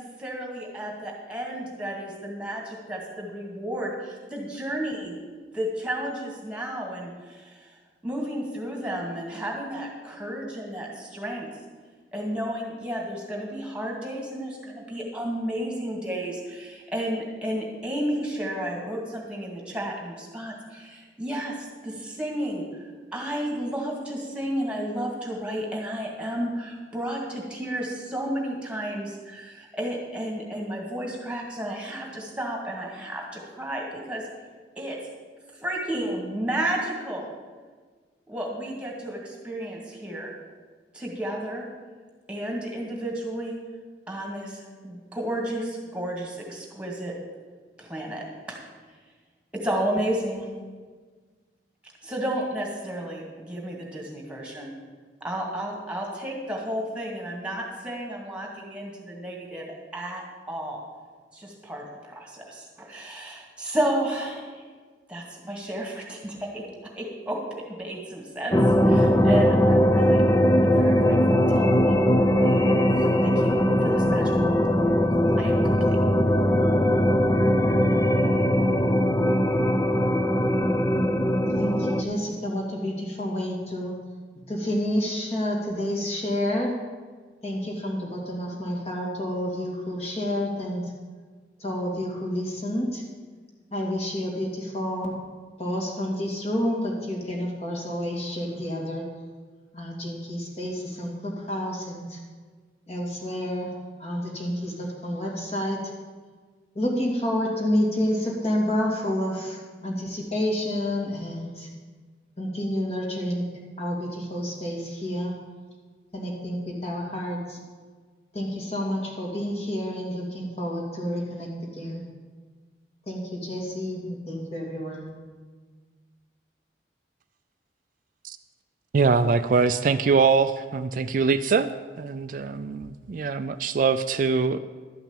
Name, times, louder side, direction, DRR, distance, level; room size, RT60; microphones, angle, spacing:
voice 1, 0.0-5.1 5.5-7.7 8.0-11.5 12.1-34.2 34.8-35.0 35.5-37.3 38.3-40.3 40.9-41.7 42.3-43.6 44.1-47.1 47.8-48.6 49.5-50.5 52.0-54.7 55.2-59.7 59.9-60.8 61.3-64.6 65.1-66.6 67.0-72.1 72.4-72.9 73.2-74.7 75.4-76.0, right 1 dB, 5° right, -1 dB, 2.1 m, -32 dB
sound 1, 68.5-82.0, equal, 15° left, 0.5 m, -20 dB
voice 2, 81.5-83.9 84.5-86.7 87.4-90.9 91.6-93.0 93.7-95.1 95.6-99.0 99.7-102.2 102.9-103.7 104.0-105.8 106.7-111.7 112.4-113.4 113.8-115.3 116.1-117.6 118.3-122.1 123.1-125.1, left 1 dB, 35° left, -1 dB, 2.5 m, -29 dB
voice 3, 128.9-131.7 132.0-134.6, right 4 dB, 45° right, 11 dB, 0.3 m, -23 dB
12.0 x 5.9 x 8.9 m, 1.5 s
head